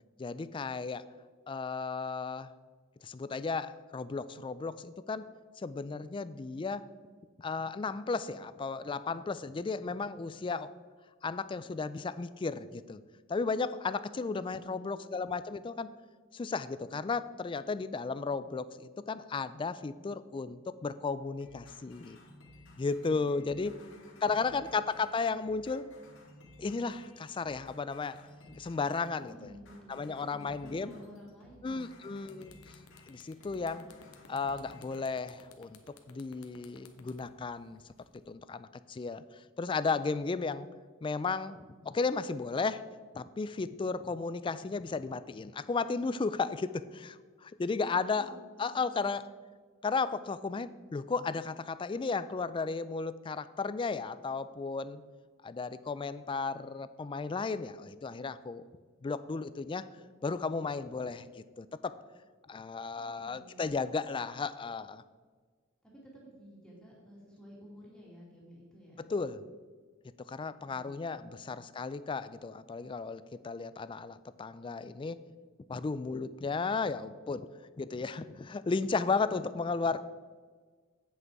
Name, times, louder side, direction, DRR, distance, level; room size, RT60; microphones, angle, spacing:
voice 1, 0.2-1.0 1.5-2.5 3.0-5.3 5.6-6.8 7.4-10.7 11.2-13.0 13.3-15.9 16.3-22.2 22.8-23.7 24.2-25.9 26.6-28.2 28.5-29.5 29.9-30.9 31.6-32.6 33.1-33.9 34.3-35.8 36.1-37.8 38.3-39.2 39.6-40.7 41.0-42.8 43.1-49.3 49.8-55.0 55.4-58.6 59.0-59.9 60.2-62.0 62.5-65.0 69.0-69.4 70.2-75.2 75.7-77.5 77.8-80.0, left 4 dB, 25° left, 14 dB, 0.3 m, -34 dB
voice 2, 14.0-14.9 29.2-31.9 33.5-34.0 47.8-49.1 63.0-63.8 65.8-69.1 70.6-71.7 79.2-79.5, equal, 5° left, -5 dB, 2.2 m, -54 dB
sound 1, 21.4-35.1, left 2 dB, 60° left, 2.0 m, -57 dB
sound 2, 32.3-38.3, left 5 dB, 85° left, 1.1 m, -57 dB
8.5 x 7.9 x 4.7 m, 1.5 s
head